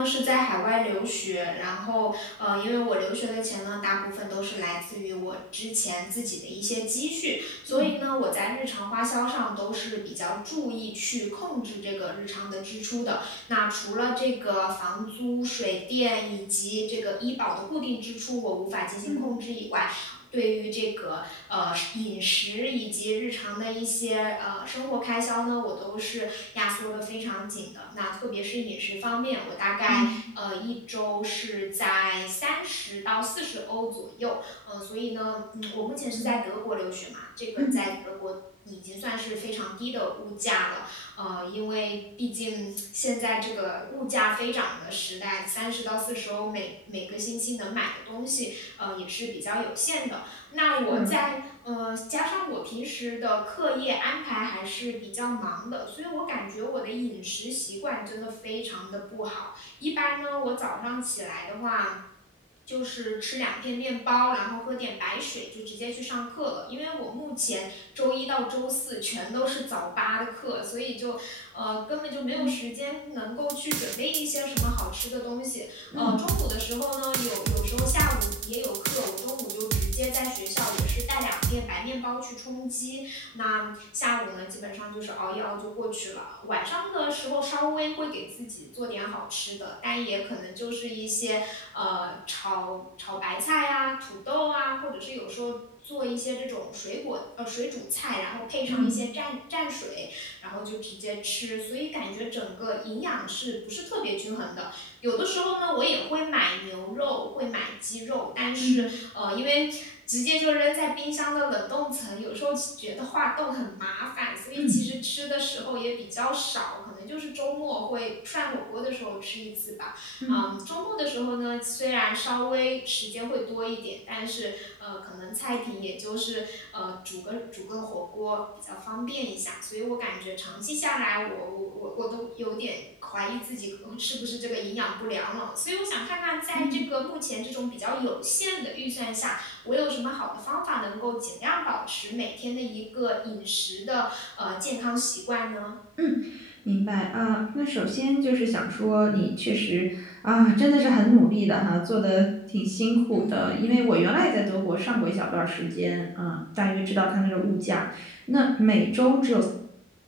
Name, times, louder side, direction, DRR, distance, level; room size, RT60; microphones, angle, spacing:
voice 1, 0.0-38.3 38.6-62.0 62.7-95.6 95.8-128.4 128.7-145.7 153.1-153.9, left 1 dB, 45° left, -3 dB, 1.6 m, -30 dB
sound 1, 73.5-75.1 76.3-81.5, right 5 dB, 85° right, 0.4 m, -28 dB
voice 2, 146.0-159.5, equal, 20° right, -3 dB, 0.7 m, -24 dB
5.2 x 2.6 x 3.1 m, 0.69 s
head